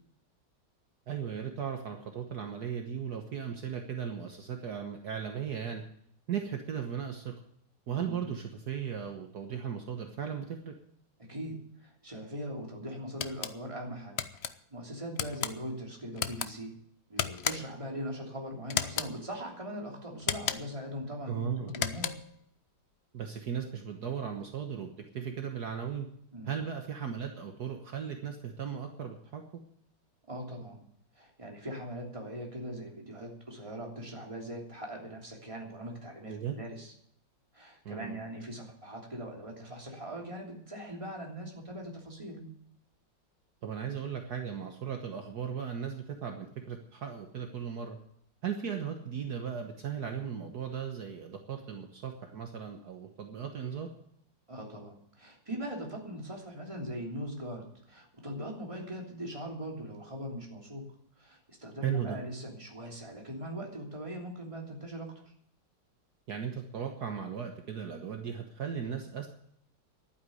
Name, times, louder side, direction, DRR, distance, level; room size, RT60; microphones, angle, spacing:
voice 1, 1.1-5.8 6.3-7.3 7.9-10.7 21.3-21.8 23.1-26.1 26.5-29.4 36.3-36.6 37.8-38.2 43.6-48.0 48.4-53.9 61.8-62.2 66.3-69.3, right 7 dB, 60° right, 4 dB, 1.7 m, -37 dB
voice 2, 11.2-14.2 14.5-16.8 17.1-22.1 26.3-26.5 30.3-30.8 31.1-36.9 37.5-42.5 54.5-60.8 61.2-65.1, equal, 15° right, 0 dB, 3.1 m, -41 dB
sound 1, 13.2-13.5 14.2-14.5 15.2-15.5 16.2-16.5 17.2-17.8 18.7-19.1 20.2-20.8 21.7-22.3, left 8 dB, 60° left, 0.7 m, -33 dB
11.5 x 9.5 x 9.3 m, 0.69 s
omnidirectional pair, 2.0 m